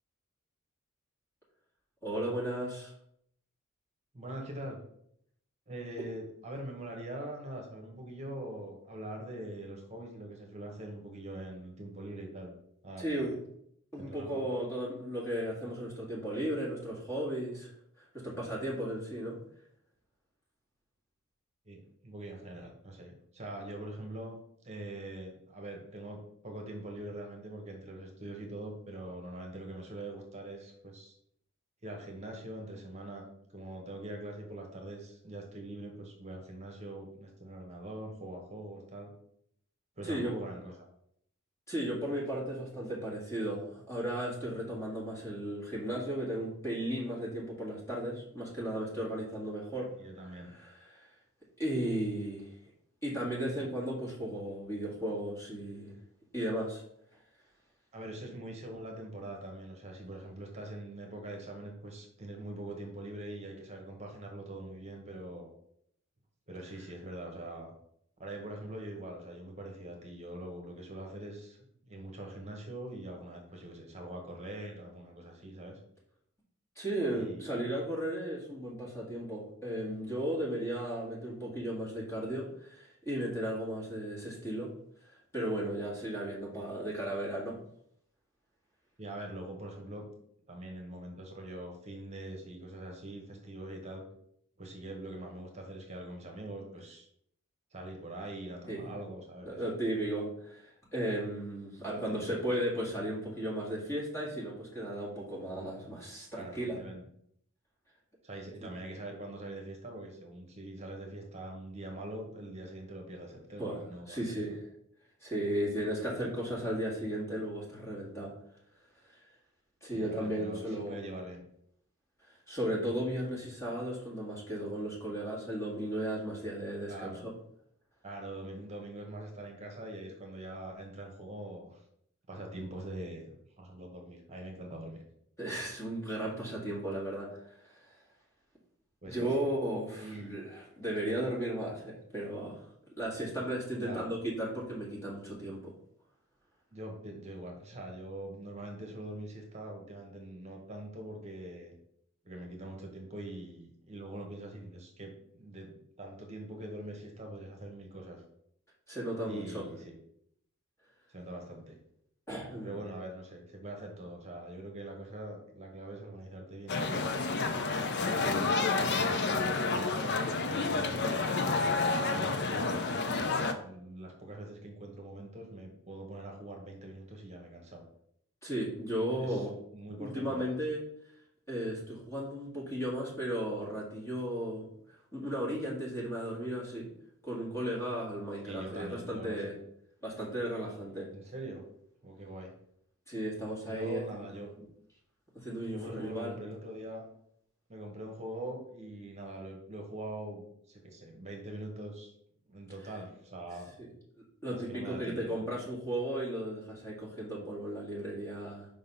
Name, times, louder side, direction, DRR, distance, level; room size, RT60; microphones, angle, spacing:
voice 1, 2.0-2.9 13.0-13.3 13.9-17.7 18.1-19.4 40.0-40.3 41.7-49.9 50.5-51.1 51.6-52.6 53.0-55.9 56.3-56.8 76.8-84.7 85.0-87.6 98.7-98.9 99.4-106.8 113.6-114.7 115.2-118.3 119.0-119.3 119.8-121.0 122.2-127.3 135.4-138.0 139.1-142.6 143.0-145.7 158.9-159.7 162.3-162.8 168.2-168.5 178.4-179.5 180.0-180.8 181.5-186.9 187.2-189.5 190.0-191.1 193.1-194.0 195.3-196.3 204.4-208.7, right 1 dB, 15° left, -5 dB, 1.9 m, -35 dB
voice 2, 4.1-4.8 5.7-12.5 12.8-13.3 14.0-14.5 21.6-24.4 24.6-31.1 31.8-39.1 40.0-40.9 50.0-50.5 57.9-65.5 66.5-67.7 68.2-75.8 77.1-77.4 86.5-86.7 89.0-90.1 90.5-94.0 94.6-97.1 97.7-99.6 101.9-102.4 106.3-107.0 108.2-114.4 119.9-121.4 126.9-127.2 128.0-131.8 132.3-135.0 139.0-139.5 140.0-140.4 143.8-144.0 146.7-151.7 152.2-158.2 159.2-160.0 161.1-161.8 162.6-167.0 168.0-173.0 173.3-177.8 179.2-179.4 179.7-180.6 188.4-189.5 191.1-191.6 192.0-192.5 193.7-194.7 195.6-197.1 197.7-202.1 202.5-203.7 204.5-205.5, right 1 dB, 30° right, 2 dB, 1.3 m, -43 dB
sound 1, 166.7-173.5, left 3 dB, 50° left, 0.6 m, -29 dB
5.3 x 4.0 x 5.5 m, 0.69 s
head